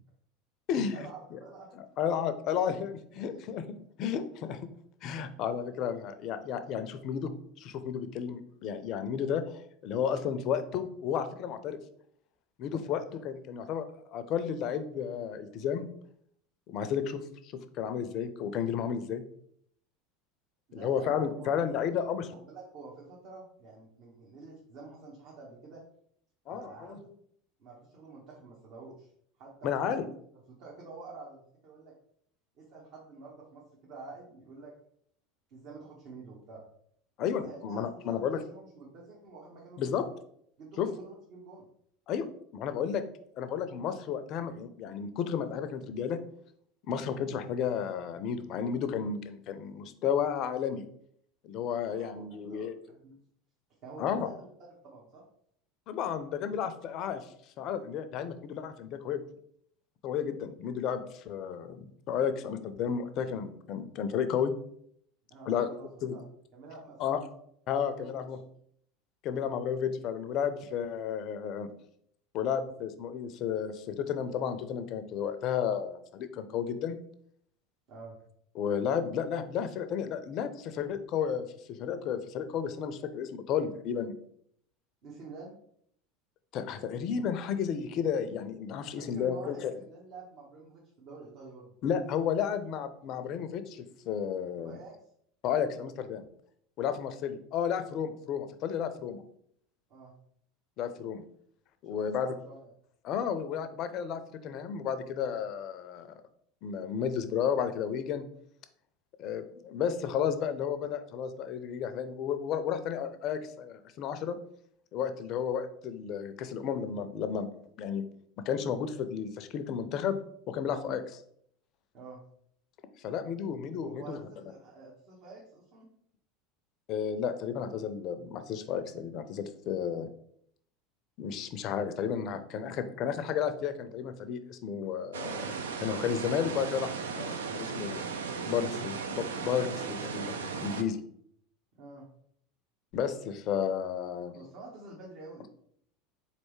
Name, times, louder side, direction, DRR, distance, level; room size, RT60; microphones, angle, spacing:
voice 1, 0.8-1.7 3.3-3.4 12.8-13.0 20.7-21.5 21.8-21.9 22.4-25.8 26.4-27.1 27.6-29.1 29.4-30.1 30.5-31.9 32.6-34.7 35.5-36.6 37.4-39.9 40.6-41.6 51.9-53.1 53.8-55.2 65.3-66.2 66.5-67.0 67.7-68.4 77.9-78.2 85.0-85.5 88.8-91.7 94.6-94.9 99.9-100.1 101.9-102.7 106.0-106.1 120.8-121.0 121.9-122.2 123.8-125.9 132.3-132.4 141.8-142.1 144.3-145.4, right 3 dB, 55° right, -4 dB, 1.1 m, -48 dB
voice 2, 1.7-4.6 5.0-7.3 7.6-11.8 12.6-13.8 14.1-15.8 16.7-17.2 17.5-19.2 20.7-22.3 26.5-27.0 29.6-30.0 37.2-38.4 39.8-40.0 40.8-40.9 42.1-42.3 42.5-43.0 43.4-46.2 46.9-50.8 51.4-52.8 54.0-54.3 55.9-57.3 57.6-59.2 60.0-64.5 65.5-65.7 66.0-66.1 67.0-67.2 67.7-68.4 69.2-71.7 72.3-77.0 78.6-84.2 86.5-89.7 91.8-94.8 95.4-96.2 96.8-99.2 100.8-101.2 101.8-102.3 103.0-106.1 106.6-108.2 109.2-114.4 114.9-117.5 117.8-118.1 118.4-120.2 120.5-121.0 123.0-124.2 126.9-130.1 131.2-138.0 138.5-141.0 142.9-144.4, left 8 dB, 50° left, 10 dB, 0.4 m, -32 dB
sound 1, 135.1-140.8, right 5 dB, 85° right, 0.4 m, -36 dB
4.1 x 3.2 x 3.1 m, 0.67 s
hypercardioid pair, 80°, 0 cm